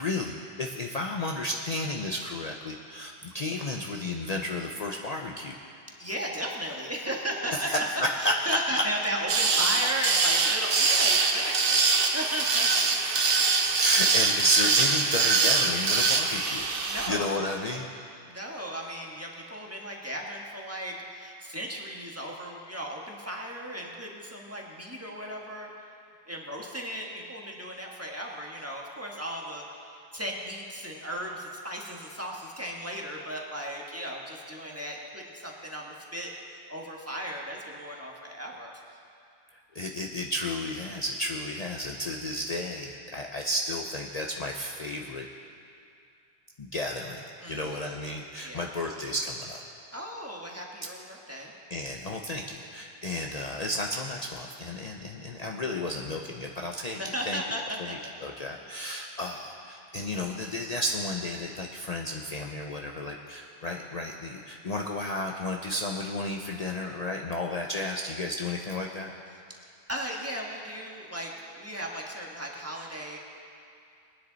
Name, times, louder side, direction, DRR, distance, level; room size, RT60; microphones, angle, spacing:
voice 1, 0.0-5.5 7.6-8.3 13.8-17.9 39.5-45.3 46.6-49.6 51.7-57.4 57.8-69.1, left 1 dB, 45° left, 0 dB, 0.7 m, -32 dB
voice 2, 6.0-7.9 8.2-12.8 16.5-17.4 18.2-26.0 26.3-36.3 36.7-39.0 47.4-47.8 48.4-48.7 49.9-51.5 57.0-58.4 69.3-73.2, equal, 15° right, -2 dB, 1.4 m, -36 dB
sound 1, 9.3-17.1, right 4 dB, 60° right, 1.1 m, -24 dB
21.0 x 10.0 x 4.0 m, 2.5 s
omnidirectional pair, 1.1 m